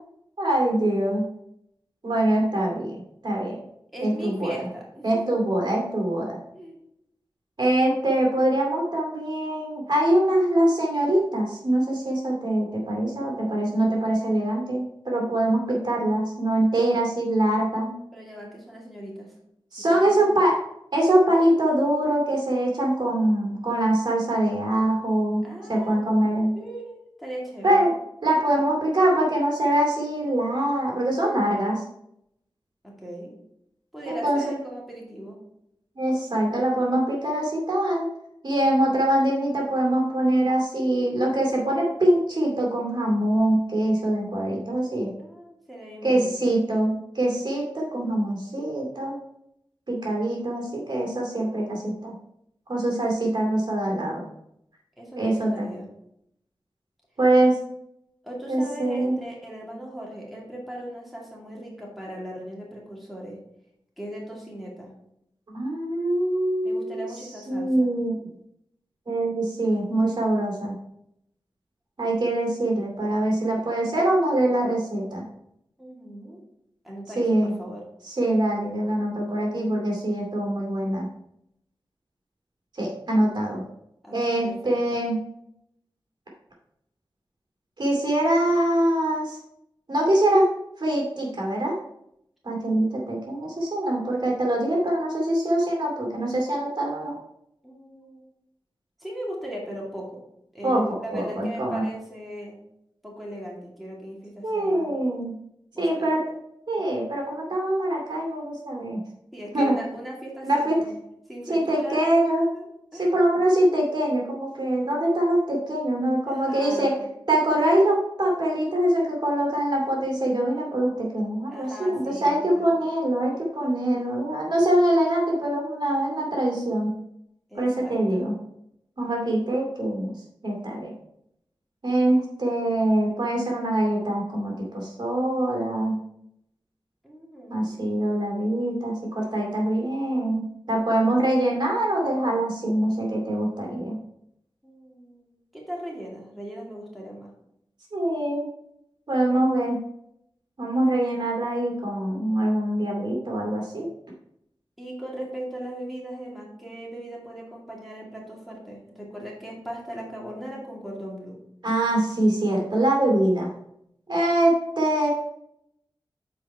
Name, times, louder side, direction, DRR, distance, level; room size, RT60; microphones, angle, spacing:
voice 1, 0.4-1.2 2.0-3.6 4.0-4.5 5.0-6.4 7.6-17.9 19.7-20.6 20.9-25.4 25.7-26.5 27.6-27.9 28.2-31.8 34.1-34.6 36.0-38.1 38.4-45.1 46.0-49.2 49.9-52.1 52.7-54.2 55.1-55.7 57.2-57.6 58.5-59.2 65.5-67.0 67.5-68.2 69.1-70.7 72.0-75.2 77.2-77.5 78.0-81.1 82.7-83.6 84.1-85.2 87.8-89.4 89.9-90.5 90.8-91.7 92.4-97.2 100.6-100.8 101.1-101.8 104.4-105.3 105.8-106.2 106.7-109.0 109.5-109.7 110.4-110.7 111.5-112.5 113.0-116.9 117.3-126.9 127.5-128.3 129.0-130.1 130.4-130.9 131.8-136.0 137.5-144.0 147.9-148.5 149.1-149.8 150.6-153.9 161.6-163.5 164.1-165.1, right 1 dB, 55° right, -2 dB, 2.4 m, -23 dB
voice 2, 3.9-5.4 6.5-6.8 18.1-19.4 20.0-20.3 25.4-26.1 26.5-27.9 28.5-28.7 32.8-33.3 33.9-35.4 45.2-46.5 55.0-55.9 58.2-63.4 64.0-64.9 66.6-67.9 75.8-76.4 76.8-77.8 84.0-84.1 84.4-85.0 97.6-98.3 99.0-100.2 100.5-102.6 103.0-104.9 105.7-106.1 109.3-110.9 111.3-112.7 112.9-113.1 116.3-117.1 121.5-122.7 123.3-123.4 123.9-124.1 127.5-128.3 137.0-137.8 144.6-147.3 154.8-161.4, right 1 dB, ahead, -4 dB, 2.2 m, -38 dB
7.4 x 4.6 x 4.7 m, 0.78 s
wide cardioid pair, 85°, 9 cm